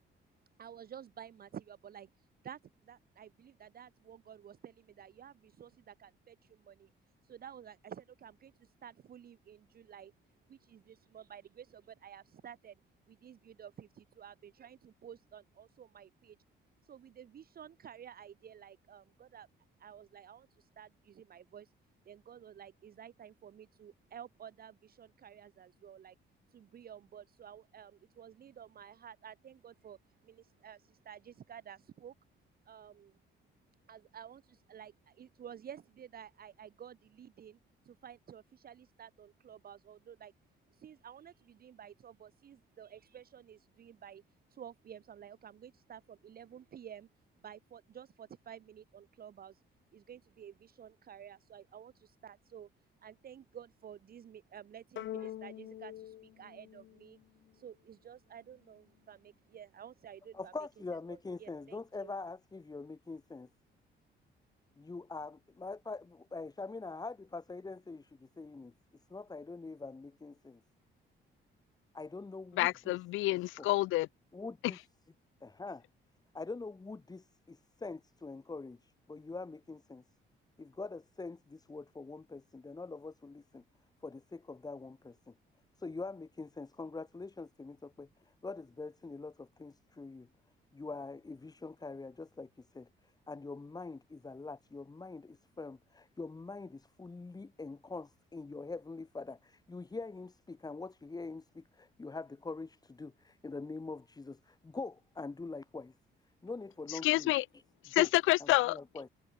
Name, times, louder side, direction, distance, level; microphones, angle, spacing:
voice 1, 0.6-2.1 2.4-6.9 7.2-10.1 10.5-12.8 13.1-16.4 16.8-19.5 19.8-21.7 22.1-26.2 26.5-32.1 32.6-33.2 33.9-37.6 37.8-40.3 40.7-44.2 44.5-47.1 47.4-49.6 49.9-52.7 53.0-57.2 57.5-60.5 61.1-62.1, right 9 dB, 50° right, 0.9 m, -52 dB
sound 1, 55.0-57.5, left 12 dB, 70° left, 1.1 m, -45 dB
voice 2, 60.3-63.5 64.8-68.7 69.1-70.6 71.9-73.0 73.6-73.7 74.3-74.8 75.4-75.8 76.3-80.0 80.6-83.6 84.0-85.3 85.8-90.3 90.7-105.9 106.4-107.6 107.9-108.1 108.4-109.1, left 3 dB, 20° left, 1.2 m, -44 dB
voice 3, 72.6-74.1 107.0-107.4 107.9-108.8, left 18 dB, 85° left, 0.4 m, -28 dB
cardioid pair, 90°, 20 cm